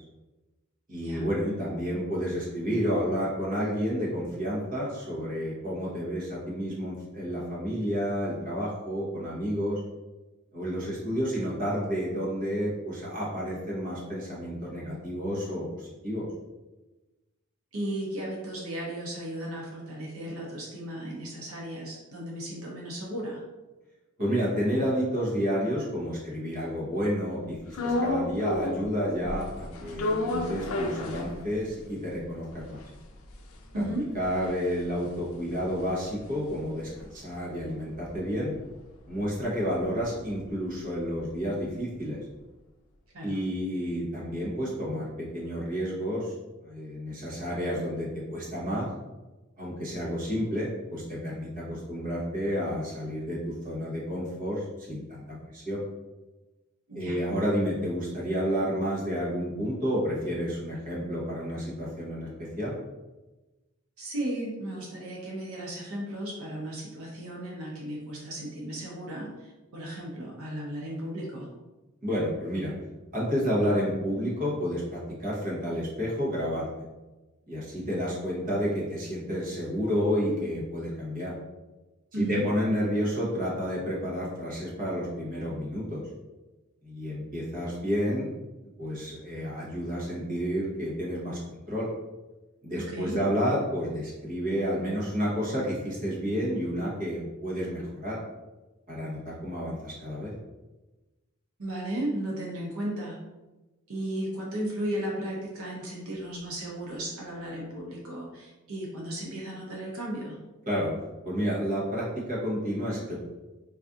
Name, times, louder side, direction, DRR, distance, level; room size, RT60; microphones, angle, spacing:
voice 1, 0.9-9.8 10.5-16.2 24.2-32.8 33.7-33.8 34.1-38.5 39.1-42.2 43.2-46.3 46.6-48.9 49.6-55.8 56.9-62.8 72.0-72.7 73.1-76.7 77.5-81.3 82.1-86.0 86.8-88.3 88.8-91.9 92.6-98.2 98.9-100.3 110.7-110.9 111.2-113.1, equal, 40° right, -6 dB, 1.1 m, -30 dB
voice 2, 17.7-23.4 33.7-34.1 43.1-43.4 56.9-57.2 64.0-71.5 82.1-82.4 92.8-93.2 101.6-103.2 103.9-110.4, right 1 dB, 75° right, -3 dB, 0.8 m, -35 dB
sound 1, 27.7-28.9 29.2-31.8 32.2-32.3 32.5-37.0 37.3-41.4, left 2 dB, 70° left, 0.5 m, -33 dB
4.0 x 2.5 x 2.5 m, 1.1 s
head